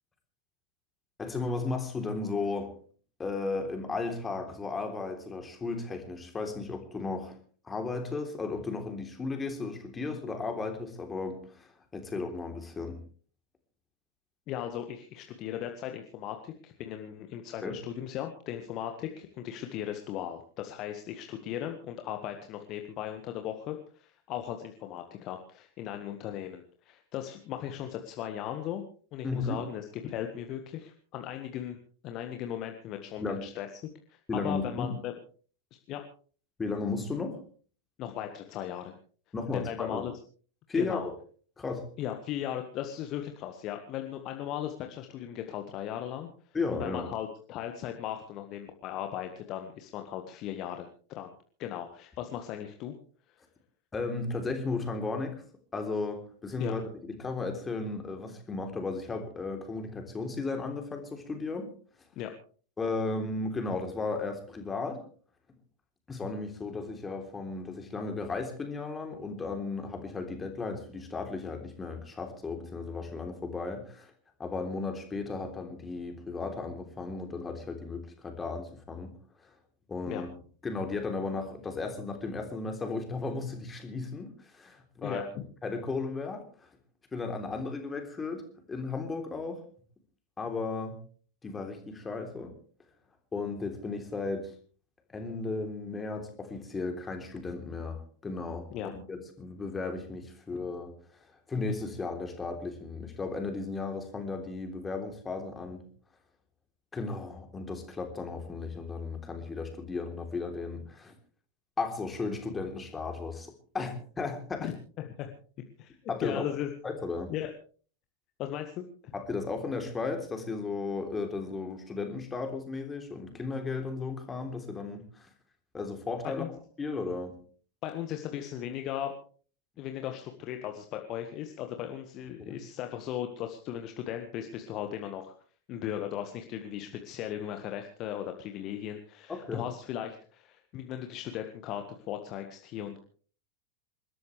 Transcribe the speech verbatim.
Erzähl mal, was machst du denn so äh, im Alltag, so arbeits- oder schultechnisch? Ich weiß nicht, ob du noch arbeitest, also ob du noch in die Schule gehst oder studierst oder arbeitest, aber erzähl doch mal ein bisschen. Ja, also ich, ich studiere derzeit Informatik, bin im, im zweiten Okay. Studiumsjahr der Informatik und ich studiere es dual. Das heißt, ich studiere und arbeite noch nebenbei unter der Woche, auch als Informatiker in einem Unternehmen. Das mache ich schon seit zwei Jahren so und ich muss Mhm. sagen, es gefällt mir wirklich. An einigen, an einigen Momenten wird schon Wie ein bisschen lange, stressig, wie lange aber musst wenn man, du? wenn- ja, Wie lange musst du noch? noch weitere zwei Jahre. Nochmal Denn ein zwei Jahre. normales, Vier genau. Jahre. Krass. Ja, vier Jahre, das ist wirklich krass, ja. Weil no- ein normales Bachelorstudium geht halt drei Jahre lang. Und Ja, wenn man ja. halt Teilzeit macht und noch nebenbei arbeitet, dann ist man halt vier Jahre dran. Genau. Was machst eigentlich du? Ähm, tatsächlich momentan gar nichts. Also, Ja, beziehungsweise ich kann mal erzählen, äh, was ich gemacht habe. Also, ich habe äh, Kommunikationsdesign angefangen zu studieren. ja, Ähm, genau, das war erst privat. Es war nämlich so, dass ich ja von, dass ich lange gereist bin, jahrelang, und dann habe ich halt die Deadlines für die staatliche halt nicht mehr geschafft, so, beziehungsweise war schon lange vorbei. Aber einen Monat später hat dann die private angefangen und dann hatte ich halt die Möglichkeit, da anzufangen. ja, Und genau, die hat dann aber nach, das erste, nach dem ersten Semester, wo ich da war, musste die schließen, weil ja, keine Kohle mehr. Ich bin dann an eine andere gewechselt, in Hamburg auch, aber die war richtig scheiße. Und jetzt bin ich seit Ende März offiziell kein Student mehr. Genau. ja. Und jetzt bewerbe ich mich für, für nächstes Jahr an der staatlichen. Ich glaube, Ende diesen Jahres fangen da die Bewerbungsphasen an. Genau. Und das klappt dann hoffentlich. Und dann kann ich wieder studieren und habe wieder den, ach so, schönen Studentenstatus. Habt ihr das Genau, auch das in ist, der Schweiz, oder? ja, was meinst du? Habt ihr das auch in der Schweiz, dass ihr so, äh, das so Studentenstatus mäßig und Kindergeld und so ein Kram, dass ihr dann also Bei Vorteile uns, habt viel, oder? bei uns ist es ein bisschen weniger, weniger strukturiert, als es bei euch ist. Also bei uns i- ist es einfach so, dass du, wenn du Student bist, bist du halt immer noch ein Bürger. Du hast nicht irgendwie speziell irgendwelche Rechte oder Privilegien. Du Okay. hast vielleicht, mit- wenn du die Studentenkarte vorzeigst, hier und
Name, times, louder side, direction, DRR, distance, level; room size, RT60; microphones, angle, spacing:
voice 1, 1.2-2.7 3.2-7.4 7.6-13.0 17.6-17.8 29.2-29.6 33.2-33.4 34.3-34.9 36.6-37.4 39.3-40.0 40.7-41.1 41.6-41.8 46.5-47.1 53.9-55.4 55.7-56.9 57.2-61.7 62.8-65.0 66.1-74.1 74.4-79.1 79.4-79.5 79.9-80.3 80.6-85.3 85.6-86.4 87.1-89.6 90.4-91.0 91.4-92.6 93.3-94.5 95.1-101.2 101.5-105.9 106.9-111.1 111.8-114.7 116.1-116.4 116.8-117.3 119.1-125.3 125.7-126.4 126.8-127.4 132.4-132.5 139.3-139.6, left 3 dB, 15° left, 5 dB, 3.4 m, -35 dB
voice 2, 14.5-28.8 29.1-31.8 32.0-33.7 34.1-35.1 35.9-36.0 38.0-38.9 39.5-40.1 40.7-41.1 42.0-46.3 46.7-51.3 51.6-52.9 56.6-56.7 62.2-62.3 80.1-80.2 85.0-85.4 98.7-98.9 114.6-115.3 115.8-116.7 117.3-117.5 118.4-119.1 126.2-126.5 127.8-129.1 129.8-135.3 135.7-143.0, left 11 dB, 35° left, 5 dB, 1.5 m, -37 dB
28.0 x 13.0 x 3.3 m, 0.42 s
figure-of-eight pair, 90°, 0 cm